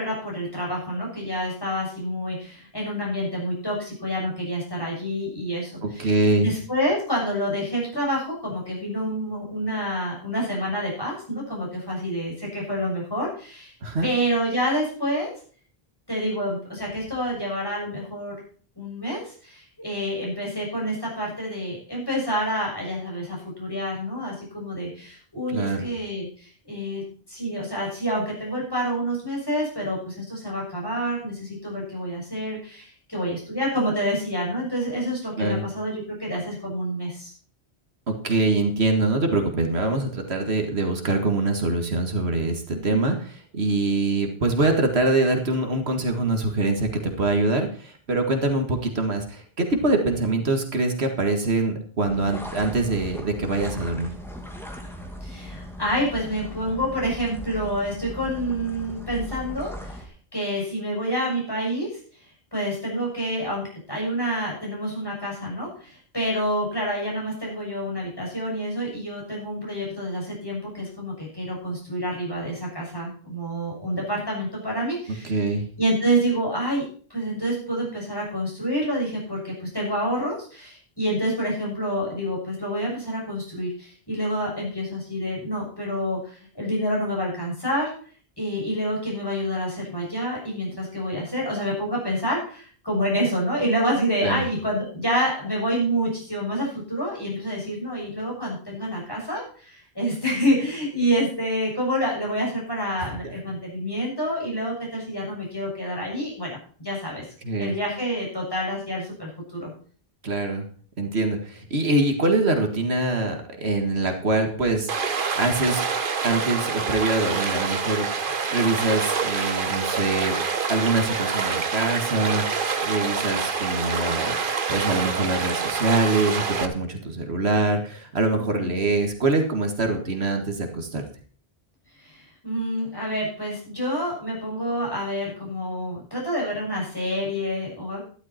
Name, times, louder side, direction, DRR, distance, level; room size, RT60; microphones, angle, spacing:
voice 1, 0.0-13.7 14.0-15.3 16.1-18.3 18.7-27.0 27.3-37.3 42.7-43.0 55.2-62.0 62.5-75.4 75.8-87.9 88.4-107.3 107.6-109.7 128.3-128.8 132.0-138.0, equal, 20° left, -4 dB, 6.8 m, -28 dB
voice 2, 5.8-6.5 13.8-14.1 25.5-25.9 35.4-35.6 38.1-46.9 47.2-54.1 75.2-75.6 94.2-94.5 103.0-103.3 107.4-107.7 110.2-110.6 111.0-114.9 115.3-115.8 116.2-120.4 120.7-124.3 124.7-131.0, right 2 dB, 85° right, 5 dB, 2.1 m, -24 dB
sound 1, 52.0-60.1, equal, ahead, 2.1 m, -38 dB
Stream, 114.9-126.7, right 5 dB, 55° right, 1.2 m, -27 dB
12.0 x 11.5 x 4.4 m, 0.43 s
omnidirectional pair, 1.0 m